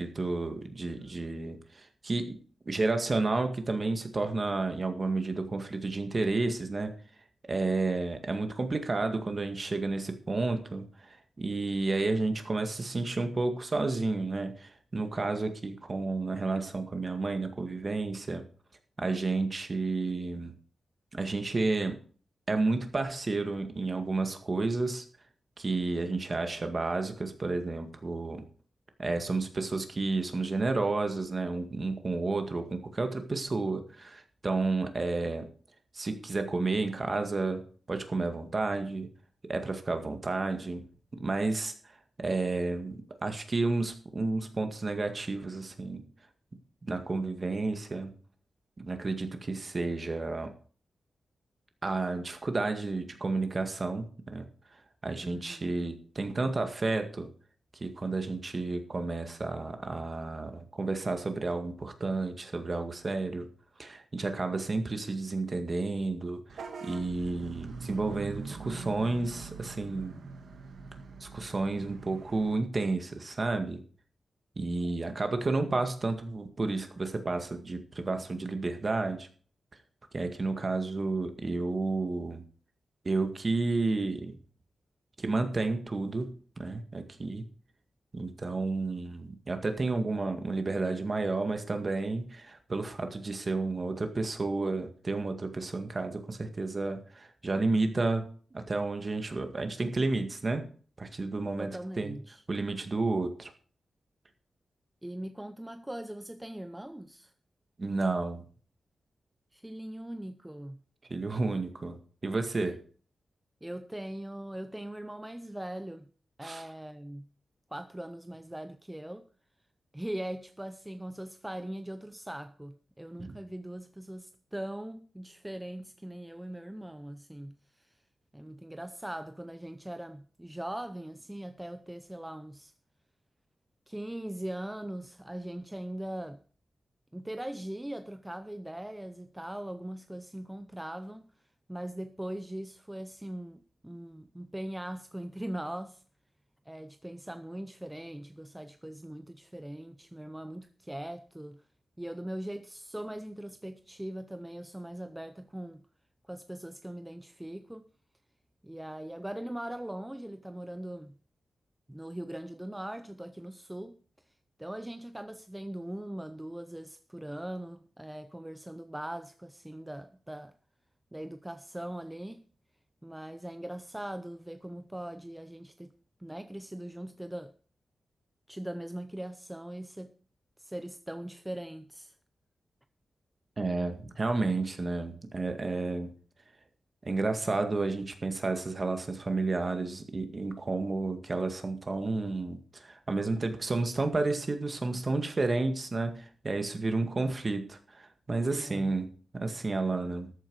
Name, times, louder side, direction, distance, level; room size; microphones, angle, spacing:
voice 1, 0.0-2.4 2.7-7.0 7.5-18.4 19.0-20.5 21.1-22.0 22.5-25.0 25.6-28.5 29.0-35.5 35.9-37.6 37.9-39.1 39.4-40.8 41.1-41.7 42.2-46.0 46.8-48.1 48.8-50.5 51.8-54.5 55.0-57.3 57.8-63.5 63.8-70.2 71.2-73.8 74.6-79.3 80.1-82.4 83.1-84.4 85.2-87.5 88.1-98.3 98.5-100.6 101.0-101.7 102.0-102.2 102.5-103.5 107.8-108.4 111.1-112.0 112.2-112.8 116.4-116.7 123.2-123.4 183.6-186.1 187.0-200.3, right 3 dB, 35° right, 1.9 m, -31 dB
voice 2, 55.2-55.8 101.6-102.4 105.0-107.3 109.5-110.8 113.6-116.1 116.4-117.3 117.7-119.3 119.9-127.9 128.3-132.7 133.9-136.4 137.1-141.2 141.7-146.0 146.7-151.6 152.0-155.8 156.3-157.9 158.6-161.2 161.9-164.0 164.6-170.5 171.1-172.4 173.0-175.9 176.2-177.5 178.5-180.1 180.6-182.1 198.5-198.9, right 1 dB, 10° right, 0.6 m, -40 dB
Vehicle horn car horn honking / Bus, 66.5-72.6, right 4 dB, 80° right, 1.8 m, -43 dB
13.5 x 9.1 x 4.8 m
wide cardioid pair, 105°, 0 cm